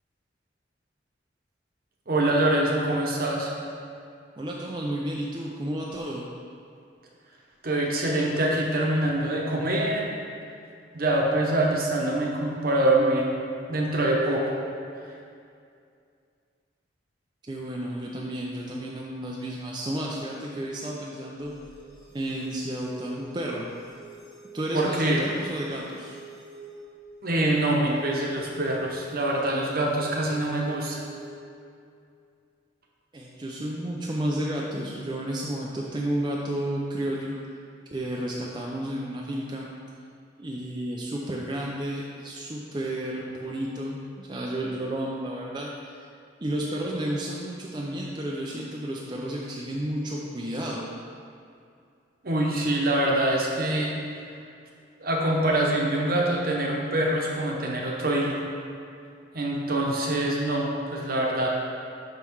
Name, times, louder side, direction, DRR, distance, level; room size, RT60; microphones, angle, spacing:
voice 1, 2.1-3.5 7.6-10.1 10.9-13.4 13.7-14.6 24.7-25.2 27.2-31.0 52.2-53.9 55.0-58.4 59.3-61.5, right 1 dB, 55° right, -1 dB, 1.0 m, -25 dB
voice 2, 4.4-6.2 17.4-21.5 22.1-23.7 24.5-26.2 33.1-37.4 37.9-39.7 40.4-46.1 46.4-50.9, right 1 dB, 25° right, -3 dB, 0.5 m, -32 dB
sound 1, 21.4-31.4, right 1 dB, ahead, 1.5 m, -47 dB
5.7 x 5.6 x 4.6 m, 2.4 s
head